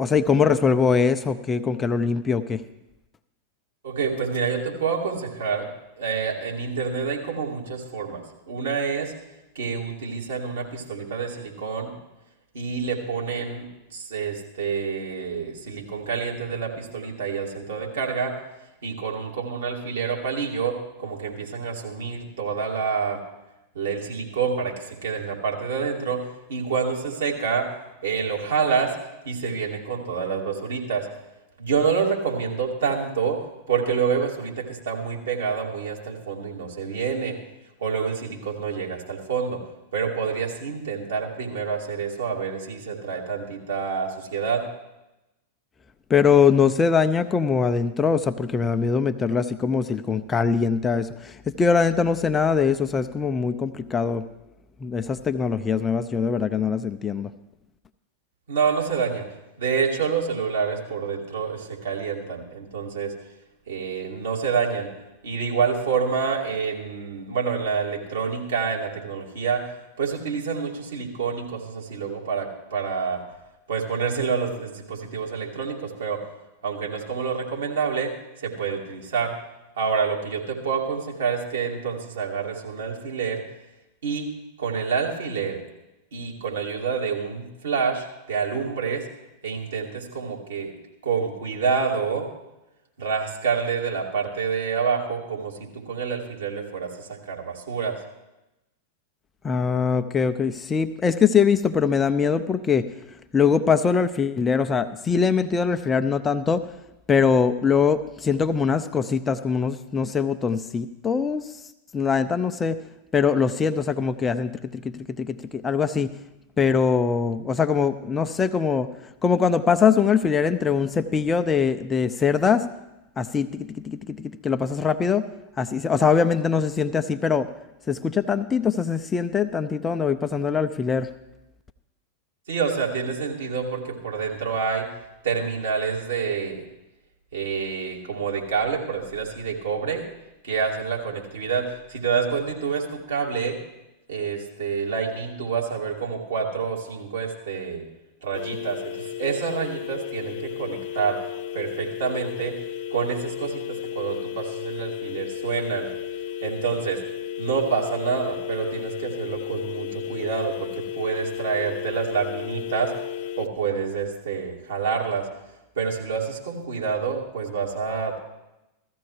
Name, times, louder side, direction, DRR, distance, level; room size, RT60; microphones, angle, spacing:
voice 1, 0.0-2.6 46.1-54.3 54.8-57.3 99.4-102.9 103.3-106.7 107.1-111.5 111.9-112.8 113.1-116.2 116.6-118.9 119.2-122.7 123.2-125.3 125.6-127.5 127.9-131.1, left 6 dB, 20° left, 9 dB, 0.5 m, -22 dB
voice 2, 3.8-5.7 6.0-9.1 9.5-11.9 12.5-18.4 18.8-23.2 23.7-27.7 28.0-29.0 29.2-31.1 31.6-33.4 33.7-37.4 37.8-39.6 39.9-44.7 58.5-59.2 59.6-63.1 63.7-64.9 65.2-69.7 70.0-73.2 73.7-76.2 76.6-78.1 78.4-79.3 79.8-83.4 84.0-84.3 84.6-85.6 86.1-89.1 89.4-90.7 91.0-92.3 93.0-98.0 132.5-134.9 135.2-136.6 137.3-140.1 140.4-143.6 144.1-147.8 148.2-151.2 151.5-152.6 152.9-155.9 156.4-157.0 157.4-162.9 163.4-165.3 165.8-168.2, right 6 dB, 65° right, -2 dB, 2.5 m, -27 dB
sound 1, 148.3-163.5, left 10 dB, 50° left, 0.9 m, -33 dB
15.5 x 14.0 x 3.2 m, 0.95 s
figure-of-eight pair, 90°, 0 cm